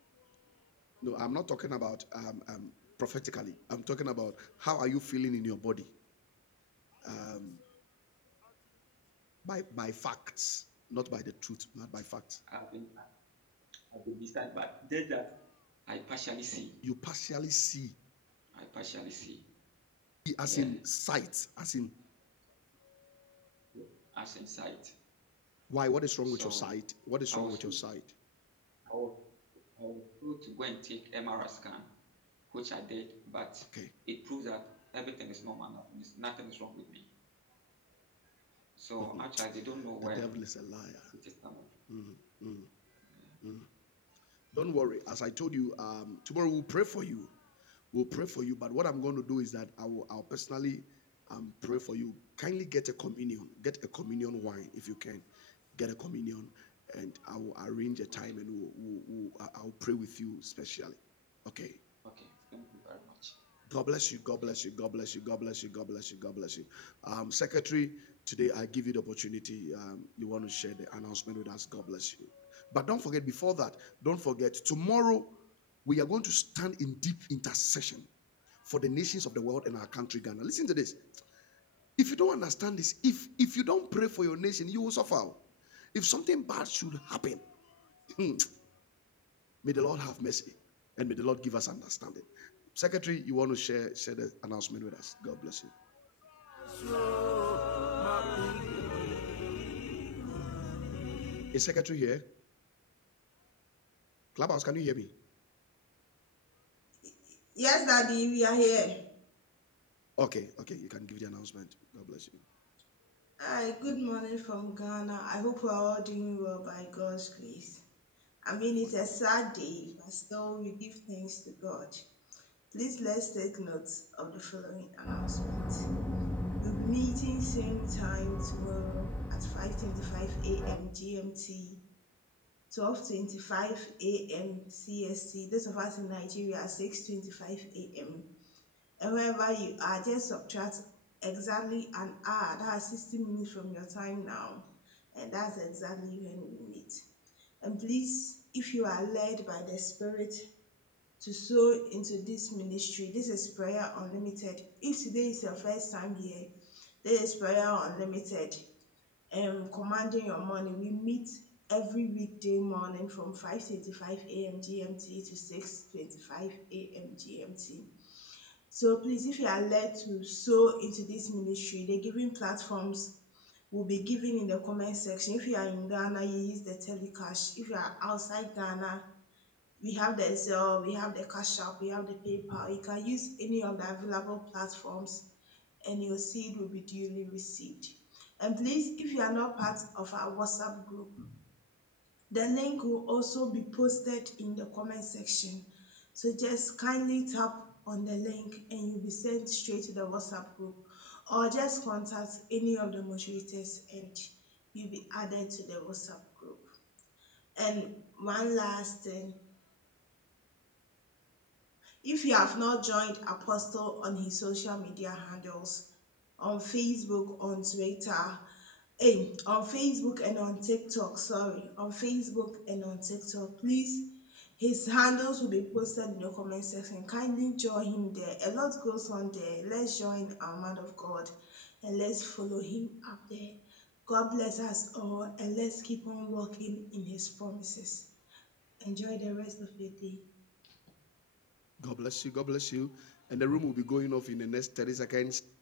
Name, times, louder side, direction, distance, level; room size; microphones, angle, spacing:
voice 1, 1.0-2.7 3.0-5.8 7.0-7.6 9.4-10.6 10.9-11.2 11.7-12.2 16.8-17.9 20.3-21.9 25.7-28.0 33.8-33.9 40.2-41.0 41.9-42.1 42.4-42.7 43.4-43.7 44.5-47.3 47.9-50.8 51.3-55.2 55.8-56.5 56.9-60.9 61.6-61.7 63.7-67.9 68.3-75.3 75.9-78.1 78.7-80.9 82.0-85.3 85.9-87.5 88.2-88.5 89.6-90.5 91.0-92.5 92.8-95.7 96.5-102.2 104.4-105.1 110.2-111.7 111.9-112.3 241.8-242.9 243.3-245.4, left 7 dB, 80° left, 0.5 m, -34 dB
voice 2, 12.5-13.0 13.9-15.2 15.9-16.7 18.5-19.4 20.4-20.7 23.7-24.9 26.2-26.7 27.3-27.7 28.9-29.1 29.8-31.9 32.5-33.7 34.1-34.6 34.9-37.0 38.8-40.3 41.2-41.7 43.0-43.4 45.8-45.9 51.7-51.8 58.1-58.3 62.0-63.3 64.4-64.5, right 2 dB, 55° right, 2.1 m, -42 dB
voice 3, 107.6-109.0 113.4-117.8 118.4-122.0 122.7-125.9 126.6-131.8 132.7-138.2 139.0-140.8 141.2-144.6 145.1-147.0 147.6-150.5 151.2-158.6 159.3-161.4 161.7-173.1 173.7-179.0 179.8-185.2 185.8-191.3 192.3-195.6 195.9-204.3 204.7-206.6 207.6-209.3 211.8-215.8 216.4-224.0 224.3-233.8 234.1-238.0 238.3-238.4 238.8-240.2, left 2 dB, 65° left, 2.4 m, -34 dB
sound 1, 125.0-130.8, left 1 dB, 10° left, 1.8 m, -36 dB
26.0 x 9.2 x 3.9 m
head